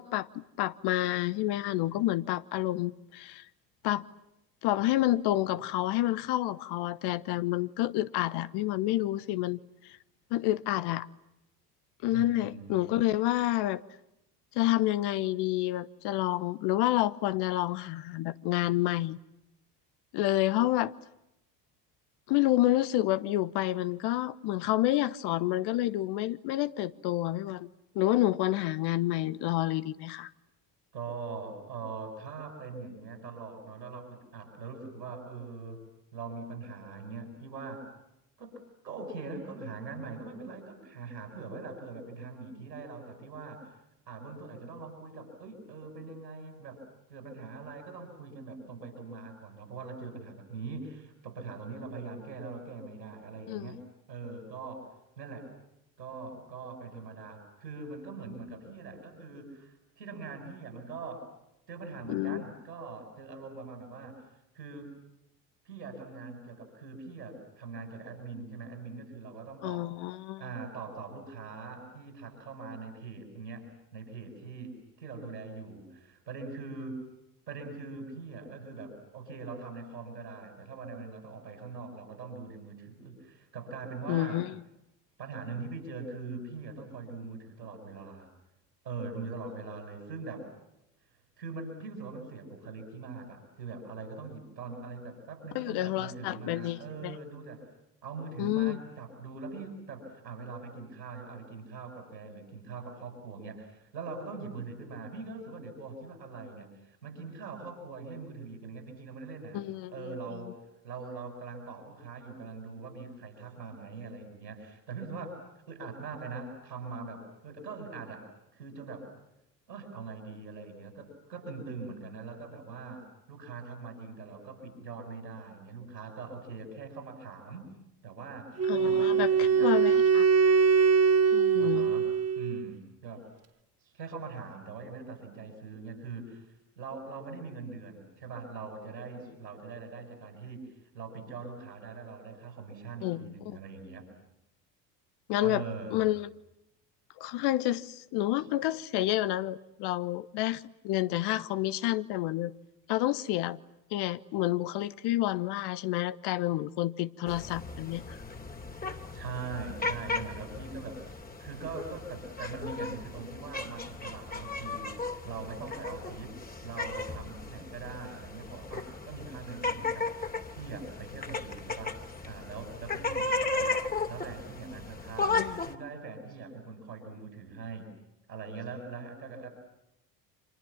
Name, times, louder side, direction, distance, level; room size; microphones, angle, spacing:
voice 1, 0.0-3.4 3.8-4.0 4.6-9.6 10.3-11.1 12.0-13.8 14.5-19.2 20.1-20.9 22.3-27.7 27.9-30.3 53.5-53.7 62.1-62.4 69.6-70.4 84.1-84.6 95.5-97.1 98.4-98.8 109.5-109.9 128.7-130.2 131.3-131.9 143.0-143.6 145.3-145.6 145.9-146.3 147.2-152.5 152.9-153.6 153.9-158.0 175.3-175.6, left 15 dB, 55° left, 1.2 m, -29 dB
voice 2, 12.1-12.9 30.9-35.8 36.1-37.9 38.4-43.7 44.1-46.8 47.1-53.8 54.1-54.9 55.2-55.5 56.0-61.3 61.7-64.2 64.5-64.9 65.7-69.9 70.4-77.0 77.5-84.4 85.2-88.3 88.8-90.5 91.4-97.7 98.0-109.6 109.9-115.4 115.7-119.1 119.7-127.7 128.0-130.0 131.6-132.1 132.4-133.3 133.8-136.5 136.8-144.1 145.4-146.1 159.1-161.1 161.4-166.4 166.6-170.1 170.5-172.0 172.2-173.8 174.1-177.9 178.3-179.5, right 4 dB, 85° right, 7.5 m, -42 dB
Wind instrument woodwind instrument, 128.6-132.7, right 6 dB, 30° right, 2.7 m, -23 dB
sound 1, 157.3-175.8, left 3 dB, 20° left, 2.7 m, -35 dB
30.0 x 27.5 x 7.3 m
figure-of-eight pair, 60°, 49 cm